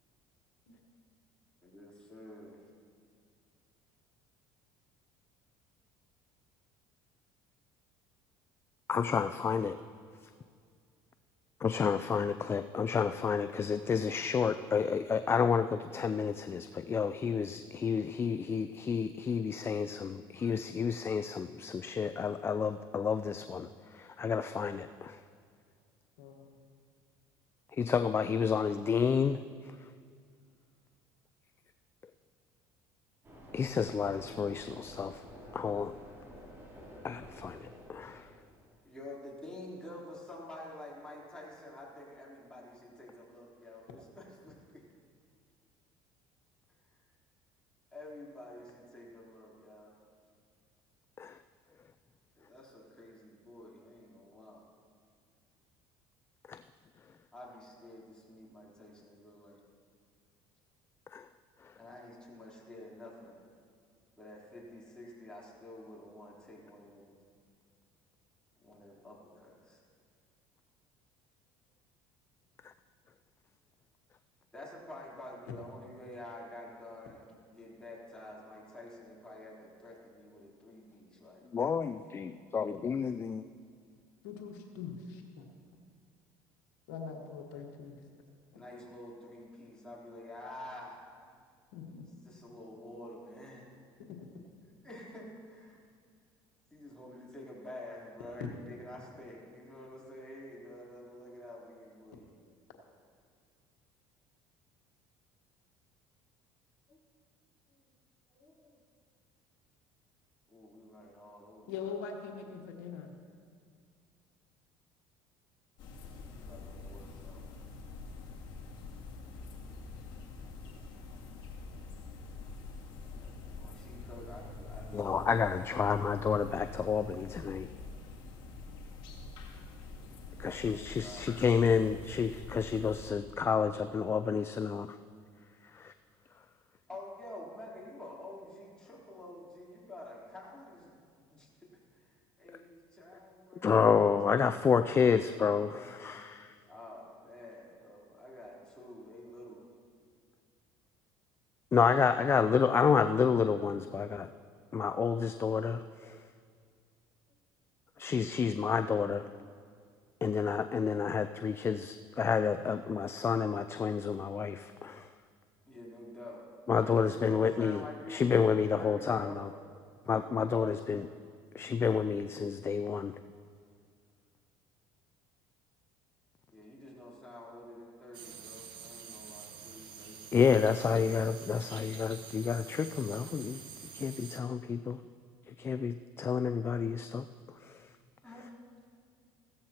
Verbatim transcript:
I'm trying to find it. I'm trying to find the clip. I'm trying to find it because there's a short. I, I, I don't want to go to ten minutes of this, but yo, he was he he he he he be saying some. He was he was saying some some shit. I I love I love this one. I gotta find it. He talking about he was on his dean. He says a lot of inspirational stuff. Hold on. I gotta find it. Yo, if the dean good for somebody like Mike Tyson, I think everybody should take a look, yo. Everybody should take a look, yo. That's a crazy boy. I ain't gonna lie. I'd be scared to meet Mike Tyson in real life. And I ain't too much scared of nothing. But at fifty, sixty, I still wouldn't want to take one of them, one of them uppercuts. That's probably probably be the only way I got to get baptized. Mike Tyson would probably have to threaten me with a three piece, right? Boy, probably one of them. And I used a little three piece. I'd be like, ah, it's just a little water, man. He just want me to take a bath, bro. He thinking I stink. You know what I'm saying? You know, look it out for you, boy. Ooh, we running all over. Yeah, what wife you making for dinner? No, I gotta drive my daughter back to Albany tonight. Cause she she she came in she cause she goes to college up in Albany, so now. Oh yo, man, you are O G, triple O G. You got a college. Bro, I got four kids, bro. No, I got I got little. I don't have little little ones, but I got my oldest daughter. She's she's my daughter, and then I and then I had three kids. I had a, a, my son and my twins with my wife. Yeah, no doubt. My daughter's been with me. She's been with me the whole time though. My my daughter's been she's been with me since day one. Yeah, that's how you gotta. That's how you gotta. You gotta trick them, bro. You, you can't be telling people. You can't be telling everybody your stuff.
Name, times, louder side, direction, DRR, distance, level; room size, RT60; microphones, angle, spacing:
voice 1, 1.6-2.6 38.8-44.8 47.9-49.9 52.4-54.7 57.3-59.6 61.8-63.4 64.2-67.1 68.6-69.8 74.5-81.5 88.5-91.0 92.2-93.8 94.8-95.8 96.7-102.3 106.9-107.0 107.7-107.9 108.3-108.8 110.5-111.7 116.4-117.5 121.6-122.1 123.1-125.3 130.4-131.4 136.9-144.4 146.7-149.7 159.3-159.5 165.7-169.5 170.0-171.1 176.5-180.6 188.2-188.5, left 1 dB, 10° left, -5 dB, 3.6 m, -49 dB
voice 2, 8.9-9.8 11.6-23.7 24.0-25.2 27.8-29.4 33.5-35.2 35.5-35.9 37.0-37.6 37.9-38.2 51.2-51.3 56.5-56.6 61.1-61.2 81.5-83.4 124.9-127.7 130.4-134.9 135.8-135.9 143.6-146.5 151.7-154.3 154.7-156.2 158.0-159.2 160.2-165.0 166.7-167.8 168.1-169.4 170.1-171.0 171.5-173.1 180.3-183.6 183.9-185.0 185.6-187.2, left 6 dB, 25° left, 10 dB, 0.3 m, -30 dB
voice 3, 26.2-26.6 84.2-85.5 86.9-88.0 91.7-92.1 94.1-94.2 111.7-113.2, left 6 dB, 90° left, 2 dB, 1.3 m, -43 dB
sound 1, 33.2-38.8, equal, 25° right, 3.5 m, -51 dB
sound 2, 115.8-133.1, left 3 dB, 55° left, 2.0 m, -46 dB
sound 3, 178.1-184.4, right 7 dB, 55° right, 1.2 m, -48 dB
16.0 x 14.0 x 2.9 m, 2.1 s
supercardioid pair, 100°, 9 cm